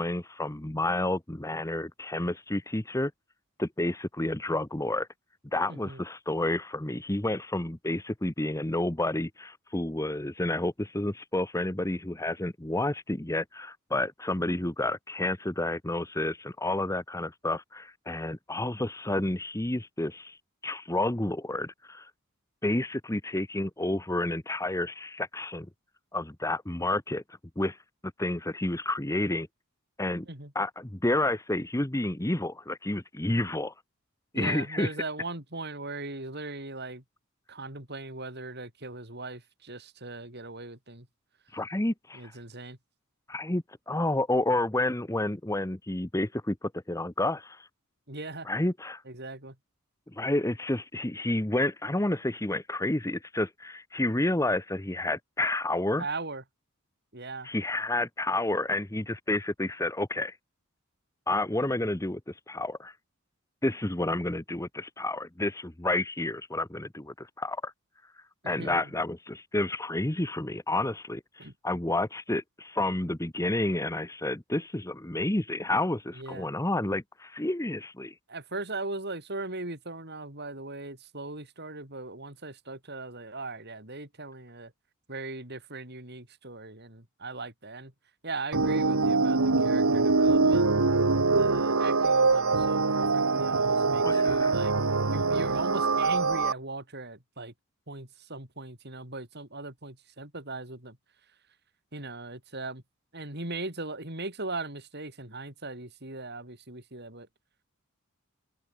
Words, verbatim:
going from mild-mannered chemistry teacher to basically a drug lord. That was the story for me. He went from basically being a nobody who was, and I hope this doesn't spoil for anybody who hasn't watched it yet, but somebody who got a cancer diagnosis and all of that kind of stuff. And all of a sudden, he's this drug lord, basically taking over an entire section of that market with the things that he was creating. And mm-hmm. I, dare I say, he was being evil. Like, he was evil. Yeah, there's that one point where he's literally like contemplating whether to kill his wife just to get away with things. Right? It's insane. Right? Oh, or, or when when when he basically put the hit on Gus. Yeah. Right? Exactly. Right? It's just, he, he went, I don't want to say he went crazy. It's just, he realized that he had power. Power. Yeah. He had power, and he just basically said, okay, uh, what am I going to do with this power? This is what I'm going to do with this power. This right here is what I'm going to do with this power. And yeah. that, that was just, it was crazy for me, honestly. I watched it from the beginning and I said, this is amazing. How is this yeah. going on? Like, seriously. At first I was like sort of maybe thrown off by the way it slowly started, but once I stuck to it, I was like, all right, yeah, they telling a very different, unique story. And I like that. And yeah, I agree with you about the character development. The acting was done so perfectly. It almost makes you like, you're, you're almost angry at Walter at like, points some points, you know, but some other points you sympathize with them, you know. It's um and he makes a he makes a lot of mistakes in hindsight. You see that, obviously we see that, but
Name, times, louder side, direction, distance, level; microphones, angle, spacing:
voice 1, 0.0-3.1 3.6-5.1 5.5-20.4 20.6-22.1 22.6-25.7 26.1-27.2 27.6-27.8 28.2-29.5 30.0-30.3 30.5-33.7 34.3-34.9 41.5-42.3 43.3-47.7 48.4-49.0 50.1-56.0 57.4-60.4 61.3-62.9 63.6-67.7 68.4-78.1 94.0-94.5, left 1 dB, 15° left, 1.1 m, -30 dB
voice 2, 5.7-6.0 30.2-30.5 34.3-37.0 37.5-41.1 42.1-42.8 48.1-48.5 49.0-49.6 56.0-56.4 57.1-57.5 68.4-68.9 71.4-71.5 76.1-76.5 78.3-84.7 85.1-87.9 88.2-90.7 91.2-94.7 95.1-97.5 97.9-101.0 101.9-102.8 103.1-107.3, right 2 dB, 50° right, 7.2 m, -39 dB
sound 1, 88.5-96.5, right 3 dB, 70° right, 1.3 m, -24 dB
head